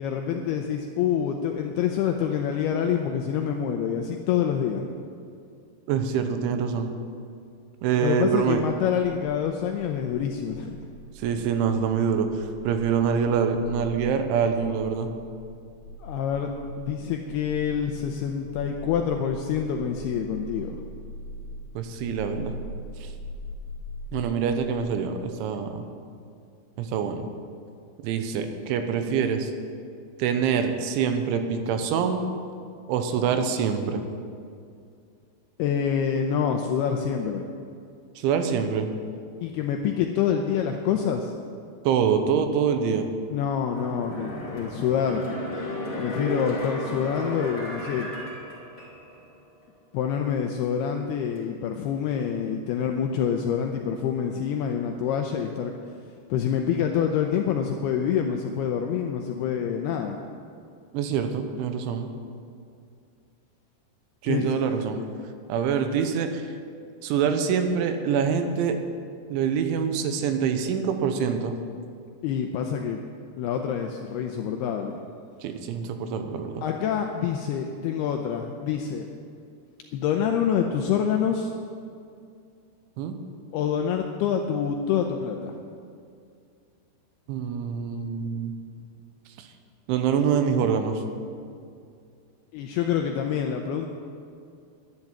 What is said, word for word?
Y de repente decís, uh, en tres horas tengo que enaliar a alguien porque si no me muero. Y así todos los días. Es cierto, tienes razón. Eh, Lo que pasa es que matar a alguien cada dos años es durísimo. Sí, sí, no, está muy duro. Prefiero nalguear a alguien, la verdad. A ver, dice que el sesenta y cuatro por ciento coincide contigo. Pues sí, la verdad. Bueno, mira esta que me salió. Está, está bueno. Dice, ¿qué prefieres? ¿Tener siempre picazón o sudar siempre? Eh, no, sudar siempre. ¿Sudar siempre? ¿Y que me pique todo el día las cosas? Todo, todo, todo el día. No, no, el sudar. Prefiero estar sudando y no sé, ponerme desodorante y perfume y tener mucho desodorante y perfume encima y una toalla y estar... Pero si me pica todo, todo el tiempo no se puede vivir, no se puede dormir, no se puede nada. Es cierto, tienes razón. Tienes toda la razón. A ver, dice, sudar siempre, la gente lo elige un sesenta y cinco por ciento. Y pasa que la otra es re insoportable. Sí, sí, insoportable, la verdad. Acá dice, tengo otra, dice, donar uno de tus órganos ¿Mm? o donar toda tu, toda tu plata. Mm. Donar uno de mis órganos. Y yo creo que también la pregunta...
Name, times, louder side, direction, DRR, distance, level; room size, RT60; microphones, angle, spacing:
voice 1, 0.0-4.9 8.0-10.8 16.0-16.5 16.8-20.8 35.6-37.4 39.4-41.3 43.3-45.2 46.0-48.1 49.9-55.8 56.3-60.2 64.3-64.5 64.8-65.1 72.2-73.0 73.4-75.0 76.6-79.1 79.9-81.5 83.5-85.6 92.5-93.9, left 8 dB, 90° left, 3 dB, 2.3 m, -26 dB
voice 2, 5.9-6.9 7.8-8.7 11.2-12.3 12.6-15.1 21.8-22.5 23.0-23.1 24.1-25.9 26.8-27.3 28.0-29.5 30.2-32.2 32.9-34.0 38.2-38.9 41.8-43.1 60.9-62.1 64.2-65.0 65.5-66.4 67.0-68.8 69.3-71.5 75.4-76.6 83.0-83.2 87.3-88.5 89.4-89.5 89.9-91.0, right 7 dB, 85° right, 7 dB, 3.3 m, -25 dB
sound 1, 10.5-24.9, left 1 dB, 65° left, 3.0 m, -41 dB
sound 2, 43.7-49.3 49.6-49.7, left 1 dB, 25° left, 1.7 m, -34 dB
11.5 x 10.5 x 7.2 m, 2.4 s
omnidirectional pair, 5.4 m